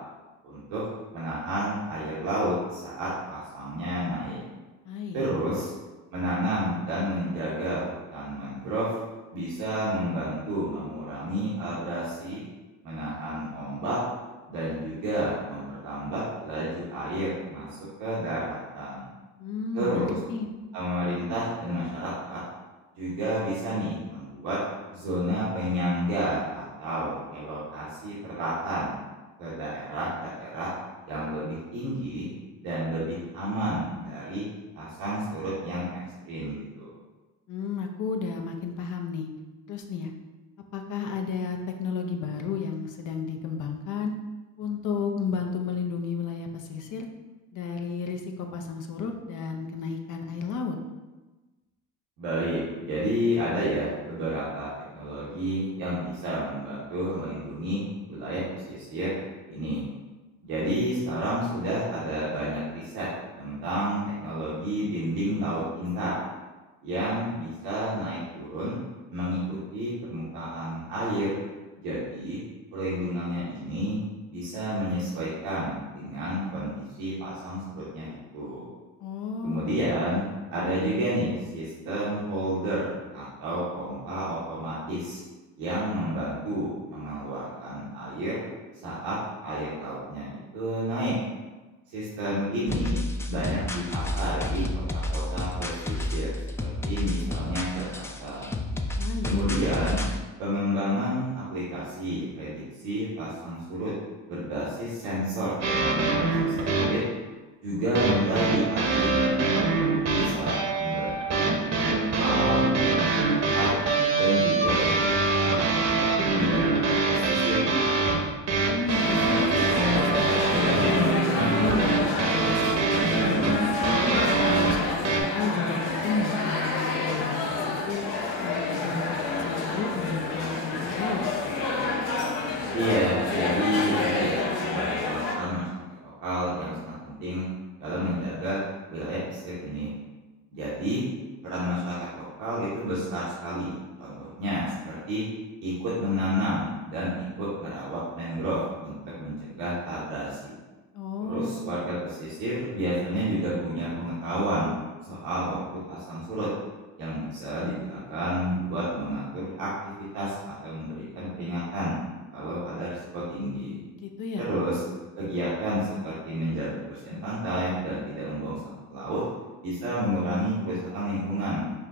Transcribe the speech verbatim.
untuk menahan air laut saat pasangnya naik. Ah, iya. Terus, menanam dan menjaga hutan mangrove bisa membantu mengurangi abrasi, menahan ombak, dan juga memperlambat laju air masuk ke daratan. Hmm, bagus Terus, nih. pemerintah dan masyarakat juga bisa nih membuat zona penyangga atau relokasi perlahan ke daerah-daerah yang lebih tinggi dan lebih aman dari pasang surut yang ekstrim gitu. Hmm, aku udah makin paham nih. Terus nih ya, apakah ada teknologi baru yang sedang dikembangkan untuk membantu melindungi wilayah pesisir dari risiko pasang surut dan kenaikan air laut? Baik, jadi ada ya beberapa teknologi yang bisa membantu melindungi wilayah pesisir ini. Jadi sekarang sudah ada banyak riset tentang teknologi dinding laut pintar yang bisa naik turun mengikuti permukaan air. Jadi perlindungannya ini bisa menyesuaikan dengan kondisi pasang surutnya itu. Oh, Kemudian ada juga nih sistem polder atau pompa otomatis yang membantu mengeluarkan air saat air lautnya itu naik. Sistem ini banyak dipakai di kota-kota pesisir seperti misalnya Jakarta. ah iya ya. Kemudian, pengembangan aplikasi prediksi pasang surut berbasis sensor teknologi satelit juga mulai dipakai untuk bisa memperbaiki kapal, kapal, dan juga beberapa tempat di daerah pesisir. Hmm, bagus nih. Teknologi aplikasi prediksi pasang surut seperti juga penting ya untuk warga wilayah pesisir supaya tidak terlalu berbahaya bagi air laut. Iya, jadi mereka ya sebagai pemeran masyarakat lokal yang sangat penting dalam menjaga wilayah pesisir ini. Jadi, peran masyarakat lokal itu besar sekali. Contohnya seperti ikut menanam dan ikut merawat mangrove untuk mencegah abrasi. Terus Oh, warga pesisir biasanya juga punya pengetahuan soal waktu pasang surut yang bisa digunakan buat mengatur aktivitas atau memberikan peringatan kalau ada risiko tinggi. gitu ya. Terus, kegiatan seperti menjaga kebersihan pantai dan tidak membuang sampah ke laut bisa mengurangi kerusakan lingkungan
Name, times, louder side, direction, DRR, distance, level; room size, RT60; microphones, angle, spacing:
voice 1, 0.4-0.8 1.1-4.4 5.1-5.7 6.1-8.9 9.3-12.4 12.8-14.0 14.5-17.7 18.0-19.0 19.7-20.2 20.7-22.4 23.0-24.6 24.9-28.9 29.4-30.7 31.0-32.3 32.6-34.4 34.7-36.0 36.3-36.9 52.2-54.7 54.9-57.8 58.1-59.1 59.5-59.8 60.4-63.1 63.4-66.2 66.8-68.8 69.1-71.4 71.8-72.4 72.7-74.0 74.3-78.7 79.4-80.2 80.5-85.2 85.6-88.4 88.8-89.2 89.4-91.1 91.9-93.0 93.3-96.3 96.6-98.5 99.2-100.0 100.4-103.9 104.3-107.0 107.6-109.3 109.7-113.7 114.1-115.0 115.2-118.1 132.7-135.7 136.0-137.5 137.8-138.6 138.9-139.9 140.5-141.0 141.4-143.7 144.0-145.2 145.6-150.5 151.3-154.7 155.1-155.6 155.9-156.5 157.0-159.7 160.0-161.9 162.3-163.8 164.4-164.8 165.1-169.2 169.6-171.6, equal, 85° right, -9 dB, 1.4 m, -30 dB
voice 2, 4.8-5.4 19.4-20.5 37.5-39.3 39.7-40.1 40.7-44.1 44.6-47.1 47.5-50.8 79.0-79.7 99.0-99.5 118.6-119.5 119.9-120.4 120.8-123.4 123.9-128.0 128.4-131.2 150.9-151.7 164.0-164.5, left 5 dB, 55° left, 3 dB, 0.7 m, -32 dB
sound 1, 92.7-100.2, left 1 dB, 10° left, 0.3 m, -30 dB
sound 2, 105.6-107.1 107.9-125.2, right 3 dB, 45° right, 1.0 m, -24 dB
sound 3, 118.9-135.3, left 3 dB, 85° left, 0.9 m, -29 dB
5.6 x 2.2 x 3.7 m, 1.2 s
supercardioid pair, 85°, 37 cm